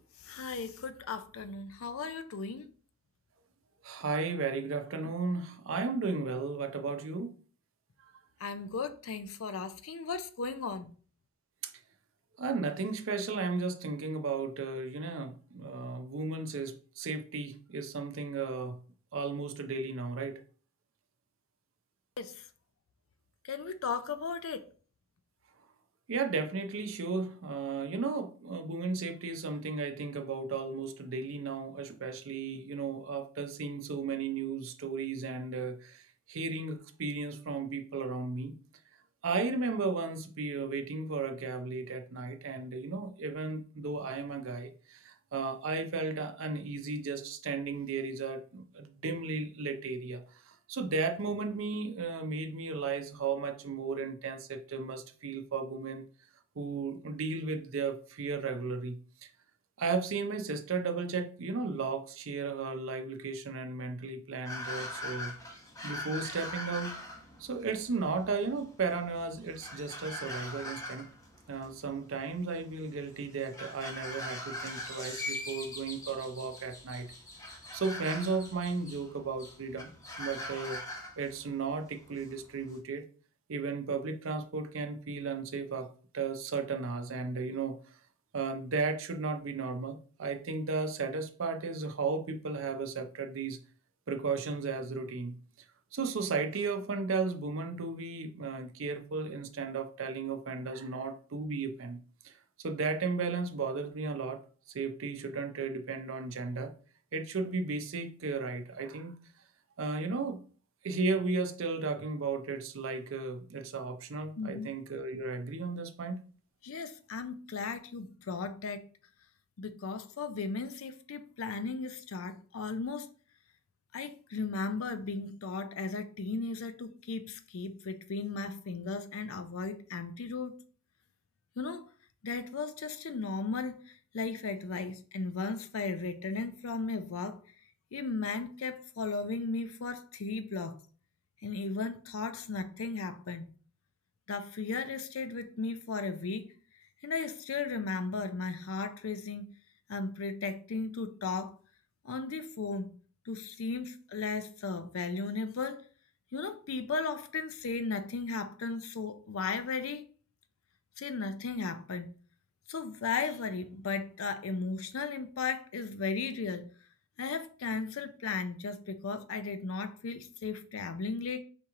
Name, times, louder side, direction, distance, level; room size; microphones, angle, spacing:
voice 1, 0.2-2.7 8.4-10.9 22.2-22.5 23.4-24.7 114.4-114.7 116.6-118.8 119.6-123.1 123.9-130.6 131.6-131.9 132.2-137.4 137.9-140.8 141.4-143.4 144.3-146.5 147.0-149.4 149.9-151.5 152.0-152.9 153.3-155.8 156.3-160.0 161.0-162.1 162.7-166.7 167.2-171.4, left 4 dB, 80° left, 0.5 m, -36 dB
voice 2, 3.8-7.3 11.6-11.7 12.4-18.8 19.1-20.4 26.1-38.6 39.2-56.1 56.6-59.0 59.8-65.3 65.8-67.0 67.4-71.1 71.5-77.1 77.5-79.9 80.2-80.8 81.2-83.0 83.5-85.9 86.1-87.8 88.3-93.6 94.1-95.7 95.9-102.0 102.2-102.3 102.6-104.4 104.7-106.7 107.1-109.2 109.8-110.4 110.8-116.2, right 4 dB, 70° right, 0.6 m, -35 dB
sound 1, 64.4-82.8, left 1 dB, 15° left, 0.9 m, -42 dB
4.4 x 3.0 x 3.6 m
head